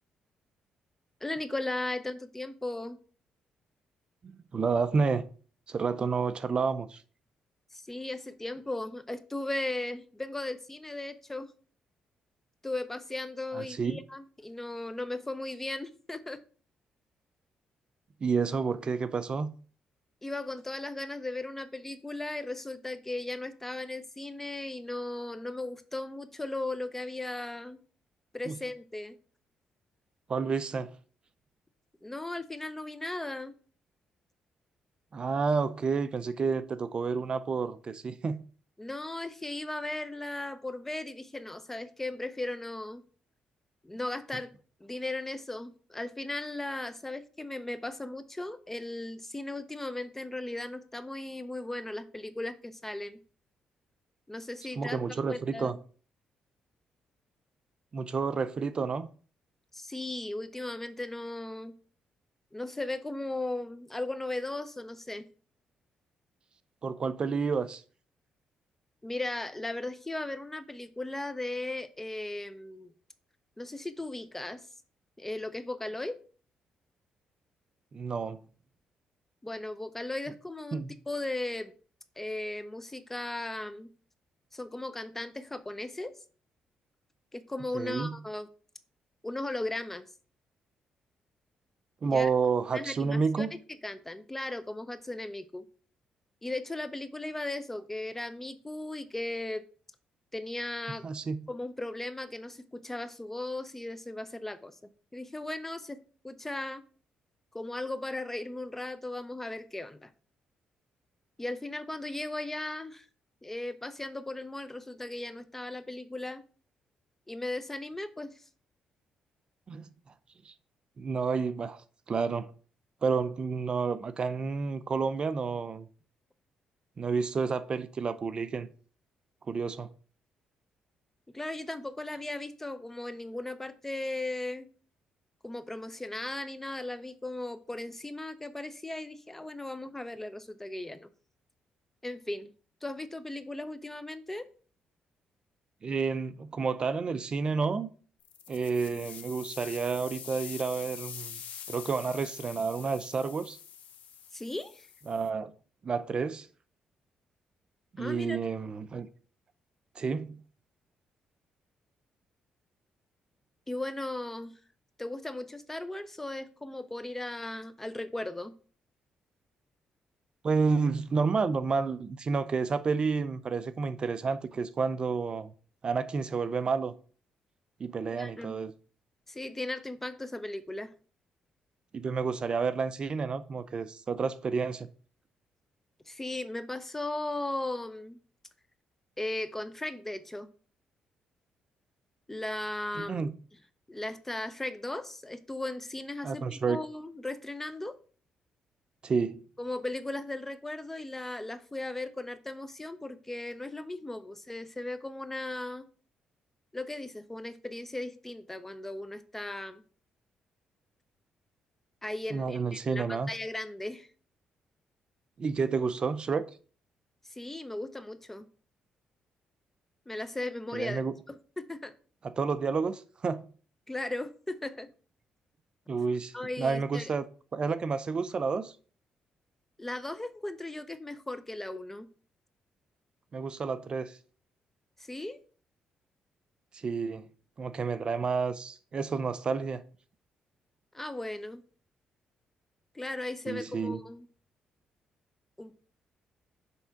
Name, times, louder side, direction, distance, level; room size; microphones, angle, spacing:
voice 1, 1.2-3.0 7.7-11.5 12.6-16.4 20.2-27.8 28.3-29.2 32.0-33.5 38.8-43.0 43.8-44.5 44.8-53.2 54.3-55.0 55.3-55.8 59.7-61.7 62.5-65.3 69.0-72.9 73.6-74.7 75.2-76.2 79.4-81.7 82.2-83.9 84.5-86.2 87.3-88.5 89.2-90.0 92.0-92.3 92.7-95.7 96.4-99.6 100.3-101.0 101.5-104.7 105.1-106.0 106.2-106.8 107.5-110.1 111.4-113.1 113.4-116.4 117.3-118.4 131.3-134.7 135.4-141.1 142.0-142.5 142.8-144.5 154.3-154.9 158.0-158.4 163.7-164.5 165.0-168.5 178.2-178.6 179.3-180.9 186.1-188.2 189.2-190.5 192.3-193.3 193.9-198.0 199.6-205.8 206.7-209.8 212.0-214.1 217.2-218.5 220.1-221.0 221.3-221.9 223.9-224.9 226.3-227.1 229.8-232.1 235.0-235.4 240.9-241.6 242.9-244.2 245.6-245.7, left 2 dB, 10° left, 0.6 m, -37 dB
voice 2, 4.5-5.2 5.7-7.0 13.5-14.0 18.2-19.5 28.5-28.6 30.3-30.9 35.1-38.4 54.8-55.8 57.9-59.1 66.8-67.8 77.9-78.4 80.7-80.9 87.7-88.1 92.0-93.6 101.0-101.4 119.7-119.9 120.4-120.5 121.0-121.8 122.1-122.5 123.0-125.9 127.0-128.7 129.5-129.9 145.8-147.9 148.5-151.4 151.7-153.6 155.1-155.5 155.8-156.5 158.0-159.1 160.0-160.4 170.4-175.5 175.8-176.9 177.8-178.7 181.9-184.9 193.0-193.3 196.2-196.8 199.0-199.4 212.3-213.3 215.4-216.5 220.7-221.1 222.2-223.4 225.9-227.3 227.5-228.7 233.3-234.2 236.7-237.3 237.6-239.8 243.5-244.0, right 5 dB, 40° right, 0.5 m, -30 dB
sound 1, 148.2-155.3, left 8 dB, 70° left, 0.8 m, -45 dB
6.9 x 3.5 x 5.7 m
cardioid pair, 110°, 3 cm